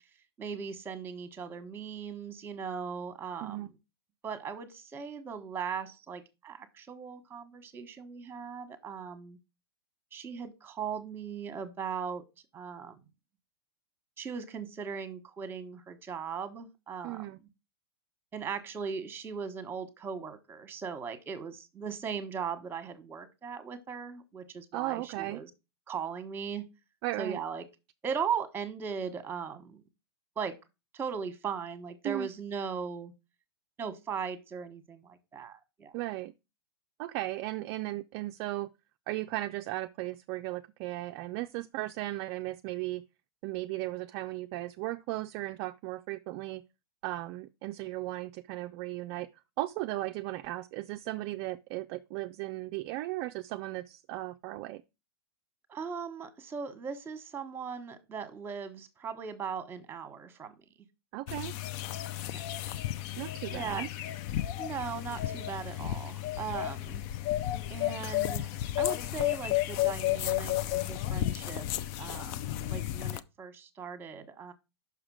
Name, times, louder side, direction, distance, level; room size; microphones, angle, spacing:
voice 1, 0.4-3.7 4.2-9.4 10.1-12.2 12.5-13.0 14.2-17.5 18.3-25.5 25.9-26.6 27.2-27.7 28.0-29.8 30.4-30.6 30.9-33.1 33.8-36.0 55.7-60.5 62.3-62.4 63.5-63.9 64.6-67.0 67.7-71.7 72.0-74.5, right 6 dB, 15° right, 1.2 m, -38 dB
voice 2, 17.0-17.4 24.7-25.4 27.0-27.4 32.0-32.3 35.9-36.3 37.0-38.7 39.1-43.0 43.4-46.6 47.0-49.3 49.6-54.8 61.1-61.5 63.2-63.9, right 17 dB, 40° right, 0.4 m, -36 dB
sound 1, 61.3-73.2, left 14 dB, 40° left, 0.5 m, -33 dB
6.0 x 4.8 x 6.2 m
hypercardioid pair, 130°, 13 cm